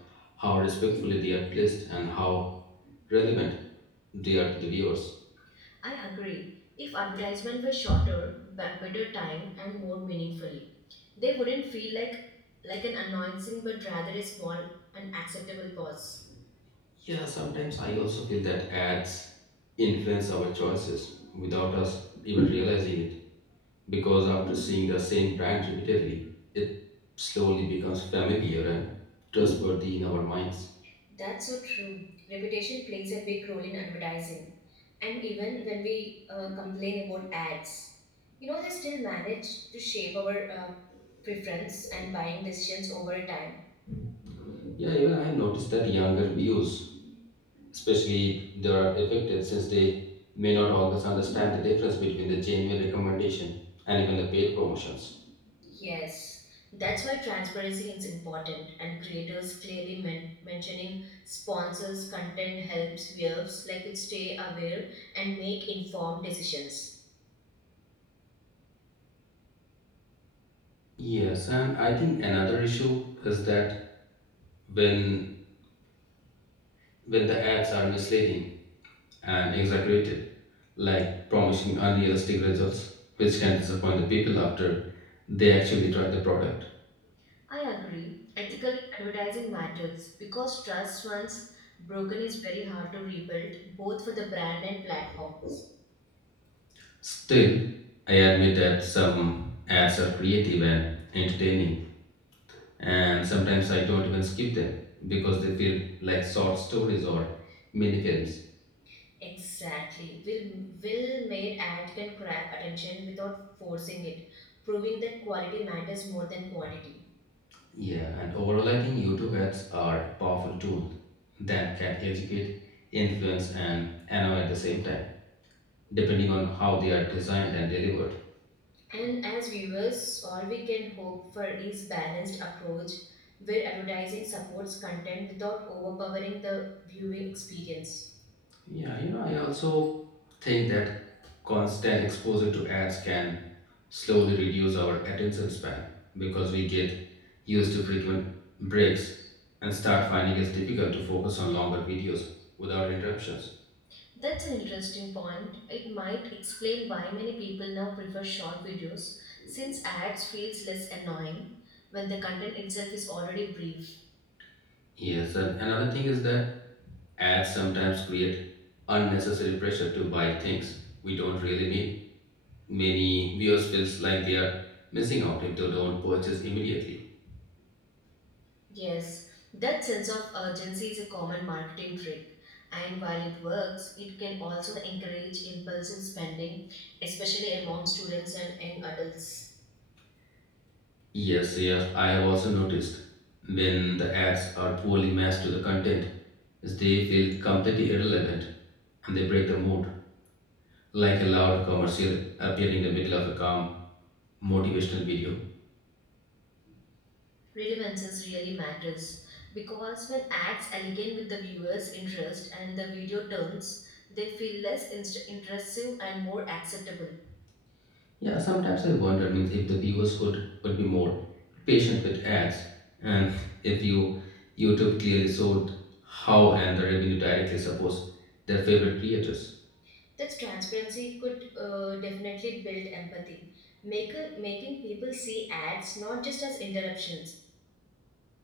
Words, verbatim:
how respectfully they are placed, and how relevant they are to the viewers. I agree. If advertisement were shorter, be- better timed, and more meaningfully, they wouldn't feel like like an announcing, but rather a small and acceptable pause. Yeah, sometimes I also feel that ads influence our choices without us even realizing it. Because after seeing the same brand repeatedly, it slowly becomes familiar and trustworthy in our minds. That's so true. Reputation plays a big role in advertising. And even when we uh, complain about ads, you know, they still manage to shape our uh, preference and buying decisions over time. Yeah, even I have noticed that younger views, especially, they are affected since they may not always understand the difference between the genuine recommendation and even the paid promotions. Yes, that's why transparency is important, and creators clearly men- mentioning sponsors' content helps viewers like it stay aware and make informed decisions. Yes, and I think another issue is that when when the ads are misleading and exaggerated, like promising unrealistic results, which can disappoint the people after they actually try the product. I agree. Ethical advertising matters because trust once broken is very hard to rebuild, both for the brand and platforms. Still, I admit that some ads are creative and entertaining, and sometimes I don't even skip them because they feel like short stories or mini films. Exactly. Will will made ad can grab attention without forcing it, proving that quality matters more than quantity. Yeah, and overall, I think YouTube ads are a powerful tool that can educate, influence, and annoy at the same time, depending on how they are designed and delivered. And as viewers, all we can hope for is balanced approach where advertising supports content without overpowering the viewing experience. Yeah, you know, I also think that constant exposure to ads can slowly reduce our attention span because we get used to frequent breaks and start finding it difficult to focus on longer videos without interruptions. That's an interesting point. It might explain why many people now prefer short videos since ads feels less annoying when the content itself is already brief. Yes, and another thing is that ads sometimes create unnecessary pressure to buy things we don't really need. Many viewers feels like they are missing out if they don't purchase immediately. Yes, that sense of urgency is a common marketing trick. And while it works, it can also encourage impulsive spending, especially among students and young adults. Yes, yes, I have also noticed when the ads are poorly matched to the content, is they feel completely irrelevant and they break the mood, like a loud commercial appearing in the middle of a calm motivational video. Relevances really matters because when ads align with the viewer's interest and the video turns, they feel less inst- intrusive and more acceptable. Yeah, sometimes I wonder means if the viewers would, would be more patient with ads and if you YouTube clearly showed how and the revenue directly supports their favorite creators. That transparency could uh, definitely build empathy, make, making people see ads not just as interruptions.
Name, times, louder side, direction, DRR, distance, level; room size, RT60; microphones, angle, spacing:
voice 1, 0.4-2.4 3.1-3.6 4.1-5.1 17.0-19.2 19.8-22.0 22.2-23.1 23.9-26.2 26.5-26.6 27.2-28.9 29.3-30.6 43.9-47.1 47.9-49.9 50.4-53.5 53.9-55.2 71.0-73.8 74.7-75.2 77.1-78.4 79.2-80.2 80.8-81.0 81.3-82.9 83.2-84.7 85.3-86.5 95.4-95.5 97.0-97.6 98.1-100.8 101.1-101.7 102.5-104.7 105.0-107.3 107.7-108.4 117.7-120.8 121.4-122.4 122.9-125.0 125.9-128.1 138.7-139.9 140.4-140.9 141.4-143.4 143.9-145.8 146.1-146.9 147.5-148.2 148.6-149.1 149.6-152.2 152.6-153.5 159.4-159.5 165.0-166.4 167.2-168.4 168.9-170.8 171.0-171.9 172.7-174.5 174.9-177.0 191.1-192.9 193.4-196.1 196.6-198.4 199.0-199.8 200.9-203.7 204.4-205.4 218.2-221.1 221.7-222.6 223.0-224.1 224.6-225.6 226.1-228.0 228.5-229.5, left 1 dB, 60° left, -4 dB, 0.9 m, -27 dB
voice 2, 5.5-6.4 6.8-10.6 10.9-12.2 12.6-14.7 14.9-16.2 30.8-37.9 38.4-40.7 41.2-43.6 55.7-66.9 87.5-95.6 108.9-117.0 128.9-138.0 153.9-164.0 178.7-189.5 206.7-206.8 207.5-217.1 221.5-221.6 229.8-237.3, left 1 dB, 15° left, -6 dB, 0.7 m, -36 dB
3.8 x 2.4 x 2.2 m, 0.77 s
head